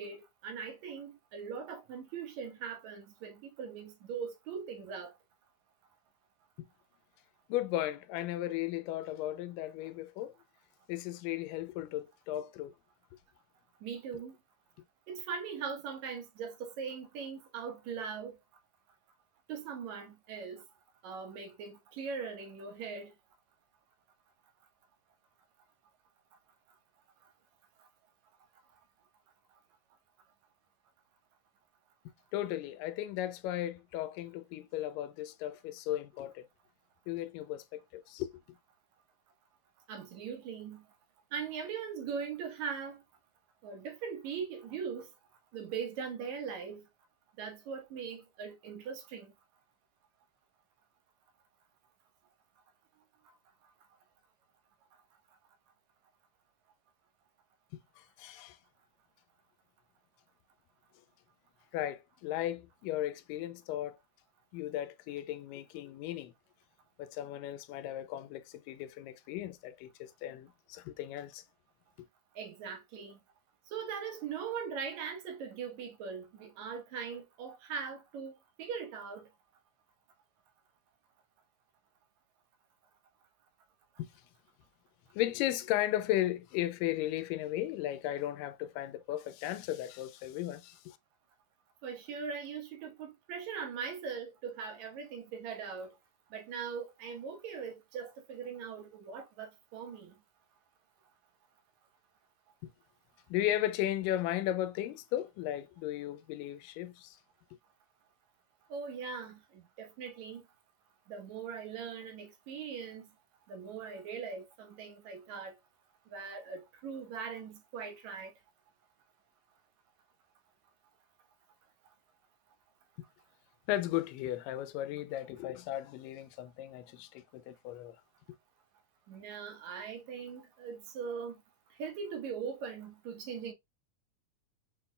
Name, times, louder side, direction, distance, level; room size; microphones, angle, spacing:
voice 1, 0.0-5.1 13.8-14.4 15.1-18.4 19.5-20.6 21.0-23.1 39.9-40.8 41.3-43.0 43.6-45.1 45.5-46.8 47.4-49.3 72.4-73.2 73.7-79.3 91.8-95.9 96.3-100.1 108.7-110.5 111.1-113.1 113.5-115.5 116.1-118.3 129.1-131.4 131.8-133.5, right 6 dB, 65° right, 2.2 m, -41 dB
voice 2, 7.5-10.3 10.9-12.7 32.3-36.5 37.1-38.4 58.0-58.6 61.7-64.0 64.5-66.3 67.0-71.4 84.0-84.1 85.1-91.0 103.3-107.2 123.7-128.0, left 13 dB, 85° left, 2.2 m, -36 dB
6.2 x 3.7 x 2.2 m
omnidirectional pair, 3.8 m